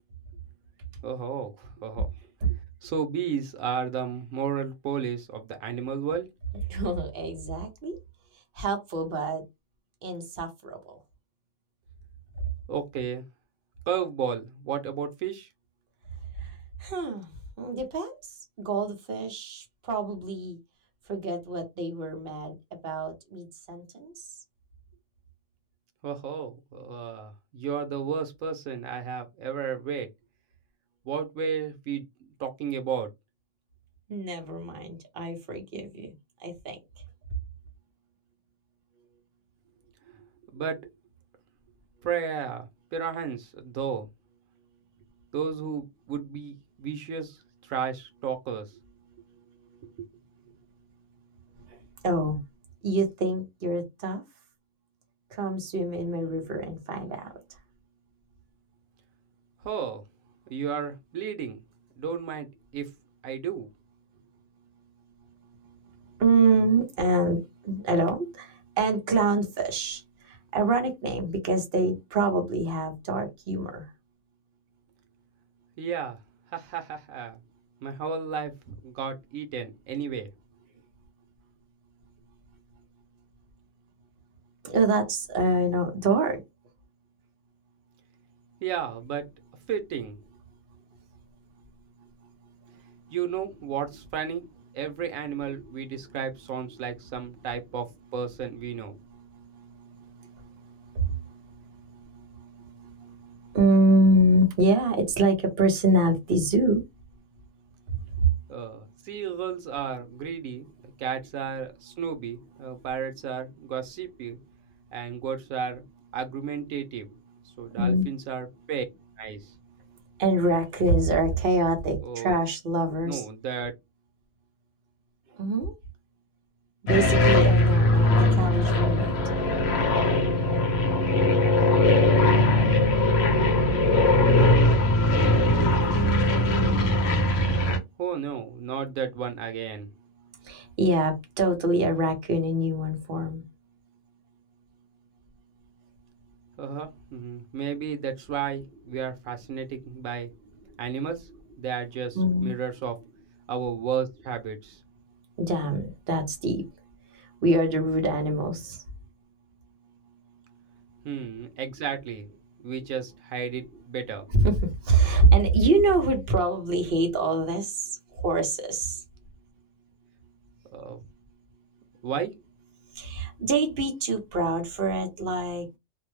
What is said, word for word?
Oh, oh, oh. So bees are the moral police of the animal world? Exactly. Helpful but insufferable. Okay. Curveball. What about fish? Hmm. Depends. Goldfish probably forget what they were mad about mid sentence. Oh, oh. Uh, you're the worst person I have ever met. What were we talking about? Never mind. I forgive you, I think. But prayer, piranhas, though, those who would be vicious trash talkers. Oh, you think you're tough? Come swim in my river and find out. Oh, you are bleeding. Don't mind if I do. Mm, and I don't. And clownfish. Ironic name because they probably have dark humor. Yeah, ha ha ha ha. My whole life got eaten anyway. Oh, that's uh, you know dark. Yeah, but fitting. You know what's funny? Every animal we describe sounds like some type of person we know. Mm, yeah, it's like a personality zoo. Uh, seagulls are greedy, cats are snobby, uh, parrots are gossipy, and goats are argumentative. So Mm. dolphins are pay nice. And raccoons are chaotic Oh trash lovers. no, that Hmm. Basically, I know my college roommate. oh no, not that one again. Yeah, totally a raccoon in human form. Uh-huh. mhm. Maybe that's why we are fascinated by animals. They are just Mhm. mirrors of our worst habits. Damn, that's deep. We are the rude animals. Hmm, exactly. We just hide it better. And you know who'd probably hate all this? Horses. Uh, why? They'd be too proud for it, like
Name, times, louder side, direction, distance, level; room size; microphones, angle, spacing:
voice 1, 1.0-2.1 2.8-6.3 12.7-13.2 13.9-15.5 26.0-30.1 31.0-32.1 32.4-33.1 40.5-40.8 42.0-44.1 45.3-48.7 59.6-60.0 60.5-61.6 62.0-62.5 62.7-62.9 63.2-63.7 75.8-76.2 76.5-77.4 77.8-80.3 88.6-89.2 89.7-90.2 93.1-94.4 94.7-98.9 108.5-110.7 111.0-114.4 114.9-115.8 116.1-117.1 117.6-118.8 119.2-119.5 122.0-122.4 123.1-123.7 129.7-130.3 134.1-134.8 138.0-139.9 146.6-150.3 150.8-151.3 151.6-153.0 153.5-154.8 161.0-162.3 162.6-164.2 170.7-171.0 172.0-172.3, right 7 dB, 90° right, 1.0 m, -33 dB
voice 2, 6.7-8.0 8.6-9.4 10.0-10.8 16.8-18.2 18.6-20.6 21.1-22.6 22.8-24.1 34.1-36.1 36.4-36.8 52.0-52.4 52.8-54.2 55.4-57.3 66.2-70.0 70.3-73.9 84.6-86.4 99.6-101.6 101.9-106.8 108.2-108.3 117.8-118.1 120.2-123.2 125.4-125.7 126.8-129.1 140.4-143.4 152.2-152.5 155.4-156.6 157.4-158.8 164.3-167.8 168.1-169.0 173.0-175.7, right 2 dB, 50° right, 0.9 m, -25 dB
sound 1, 126.9-137.8, left 1 dB, 60° left, 0.9 m, -20 dB
2.6 x 2.0 x 3.0 m
omnidirectional pair, 1.4 m